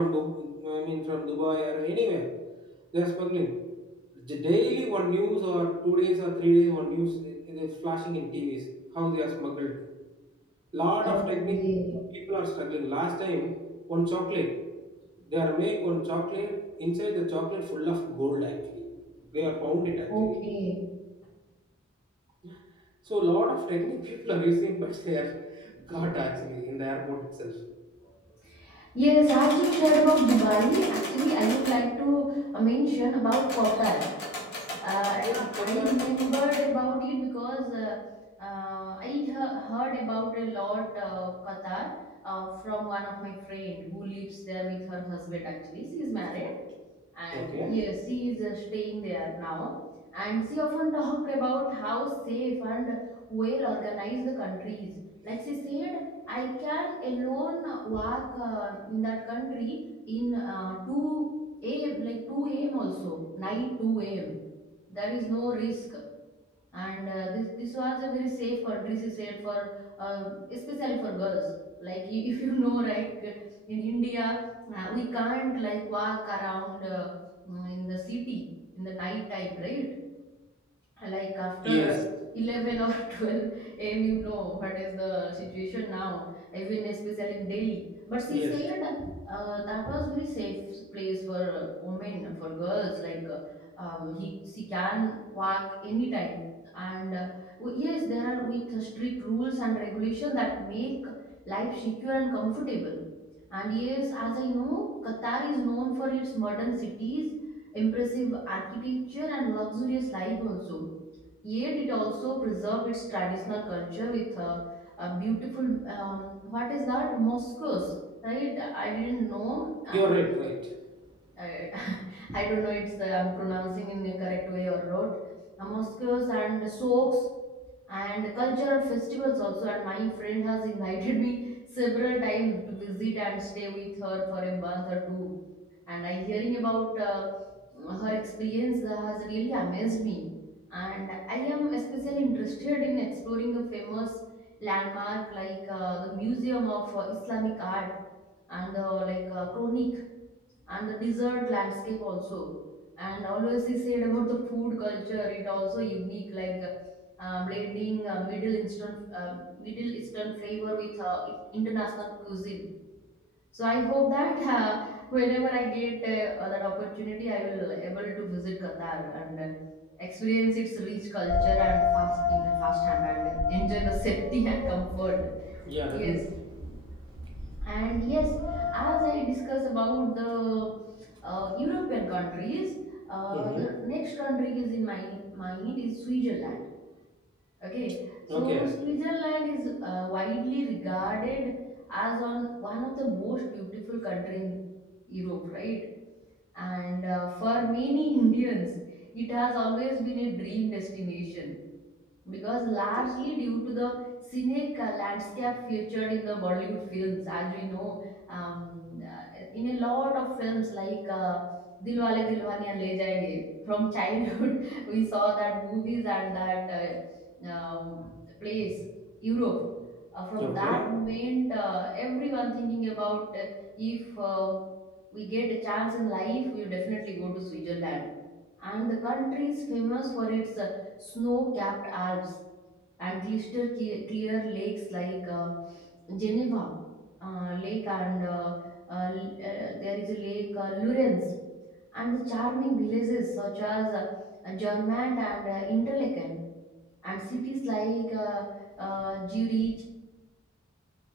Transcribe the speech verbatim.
from Dub- I mean from Dubai or anywhere. They are smuggling. J- Daily one news or two days or three days one news it is flashing in T Vs how they are smuggled. Lot of techniques Okay. people are struggling. Last time one chocolate they are make one chocolate inside the chocolate full of gold actually. They are found it actually. Okay. So a lot of technique people are using but they are caught actually in the airport itself. Yes, actually, what about Diwali? Actually, I would like to uh, mention about Kotak. Uh, Yeah, I Qatar. remembered about it because uh, uh, I he- heard about a lot uh, Qatar uh, from one of my friend who lives there with her husband. Actually, she is married, and Okay. yes, she is uh, staying there now. And she often talked about how safe and well organized the country is. Like she said, I can alone walk uh, in that country in uh, two a m, like two a m also, night two a m. There is no risk, and uh, this this was a very safe country, she said, for uh, especially for girls. Like i- if you know, right, in India, uh, we can't like walk around uh, mm, in the city in the night time, right? Like after Yes. eleven or twelve a m, you know what is the situation now, even especially in Delhi. But she Yes. said uh, that was very safe place for uh, women, for girls. Like uh, uh, he she can walk anytime. And uh, w- yes, there are with strict rules and regulation that make life secure and comfortable. And yes, as I know, Qatar is known for its modern cities, impressive architecture, and luxurious life also. Yet it also preserve its traditional culture with uh, a beautiful um, what is that, mosques, right? I didn't know. You're uh, right, right. I, I don't know it's uh, I'm pronouncing in the correct way or not. Uh, mosques and souks and cultural festivals also. And my friend has invited me several times to visit and stay with her for a month or two. And I hearing about uh, her experience that has really amazed me. And I am especially interested in exploring the famous landmark like uh, the Museum of uh, Islamic Art, and the like uh, chronic, and the desert landscape also. And always he said about the food culture, it also unique, like uh, blending uh, middle eastern uh, middle eastern flavor with uh, in- international cuisine. So I hope that uh, whenever I get uh, that opportunity, I will able to visit Qatar and uh, experience its rich culture and fast in a fast hand, and enjoy the safety and comfort. Yeah, Yes. definitely. And yes, as I discuss about the uh, European countries, uh, the Mm-hmm. next country is in my mind is Switzerland. Okay, so Okay. Switzerland is uh, widely regarded as on one of the most beautiful country in Europe, right? And uh, for many Indians, it has always been a dream destination, because largely due to the scenic uh, landscape featured in the Bollywood films, as we know, um, uh, in a lot of films like uh, Dilwale Dilwaniya Le Jayenge. From childhood, we saw that movies and that uh, um, place, Europe. Uh, from that Okay. moment, uh, everyone thinking about uh, if um, we get a chance in life, we will definitely go to Switzerland. And the country is famous for its uh, snow-capped Alps and glister ke- clear lakes like uh, Geneva uh, Lake, and uh, uh, l- uh, there is a lake uh, Lurens, and the charming villages such as uh, Germant and uh, Interlaken, and cities like uh, uh, Zurich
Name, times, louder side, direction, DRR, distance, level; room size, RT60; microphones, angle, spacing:
voice 1, 0.0-2.3 2.9-3.6 4.3-8.7 8.9-9.7 10.7-11.6 12.3-13.5 13.9-14.5 15.3-18.9 19.3-20.4 22.4-22.6 23.1-27.5 35.2-35.9 47.3-47.8 81.6-82.0 88.3-88.5 89.9-90.0 119.9-120.6 175.6-176.2 183.3-183.7 188.3-188.7 203.0-203.1 220.4-220.9, equal, 25° right, 2 dB, 0.3 m, -28 dB
voice 2, 11.0-12.0 20.1-20.8 25.7-25.8 26.9-27.0 28.4-34.0 34.8-38.0 38.4-41.9 42.2-46.5 47.2-49.7 50.1-53.0 53.3-54.9 55.2-59.8 60.1-61.2 61.6-64.4 64.9-66.0 66.7-71.5 71.8-73.4 73.7-74.4 74.7-77.1 77.4-78.4 78.7-79.9 81.0-82.0 82.3-87.8 88.1-88.9 89.2-93.4 93.8-96.4 96.7-97.3 97.6-101.1 101.4-103.0 103.5-107.3 107.7-110.9 111.4-114.6 115.0-117.9 118.2-120.1 121.4-125.1 125.6-127.2 127.9-135.3 135.9-137.3 137.7-140.2 140.7-144.1 144.6-147.9 148.5-150.0 150.7-152.5 153.0-156.7 157.2-162.6 163.5-169.5 170.0-175.2 175.9-176.2 177.6-180.8 181.2-182.7 183.1-186.6 187.6-191.5 191.9-194.6 195.1-195.8 196.5-198.7 199.1-201.5 202.2-204.0 204.3-208.0 208.3-211.4 211.8-217.0 217.4-218.1 218.4-218.7 219.2-219.6 220.1-224.6 225.1-228.0 228.6-232.3 233.0-236.7 237.2-238.6 238.9-241.2 241.9-244.1 244.4-246.4 247.0-248.4 248.8-249.8, right 1 dB, 10° left, -12 dB, 0.8 m, -30 dB
sound 1, 29.2-31.8 33.2-36.6, left 1 dB, 55° left, 0.9 m, -36 dB
sound 2, 171.3-179.1, left 5 dB, 60° right, 1.3 m, -29 dB
2.7 x 2.6 x 2.8 m, 1.2 s
head